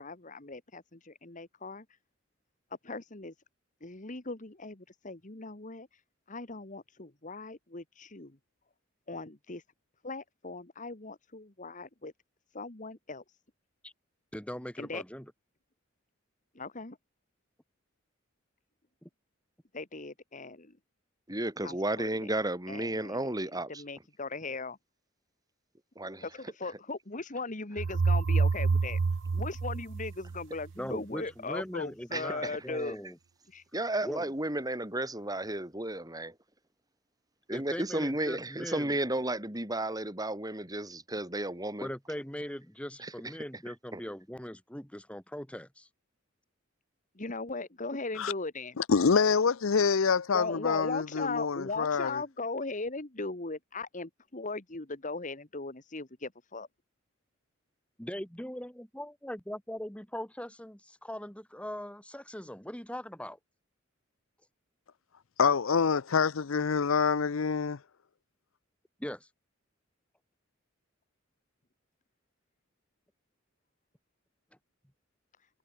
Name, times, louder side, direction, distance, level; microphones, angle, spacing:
voice 1, 0.0-1.9 2.8-3.3 3.8-5.9 6.3-8.4 9.1-9.6 10.0-12.1 12.5-13.2 14.8-15.0 16.6-17.0 19.7-20.8 21.6-22.3 22.7-23.3 23.7-24.8 26.2-29.0 29.3-33.0 33.5-33.6 47.2-48.8 50.3-56.7, left 3 dB, 40° left, 1.8 m, -38 dB
voice 2, 14.3-15.3 19.0-19.1 30.8-33.2 34.0-34.3 37.5-39.0 41.8-45.9 58.0-63.4 69.0-69.3, equal, 5° left, 3.6 m, -40 dB
voice 3, 21.3-23.8 26.0-26.2 32.1-32.6 33.7-36.4 37.5-41.9 43.0-43.3 43.9-44.0, right 1 dB, 20° right, 5.6 m, -33 dB
sound 1, 27.8-30.7, right 4 dB, 60° right, 0.5 m, -28 dB
voice 4, 48.8-52.2 65.4-67.8, left 5 dB, 85° left, 0.6 m, -26 dB
head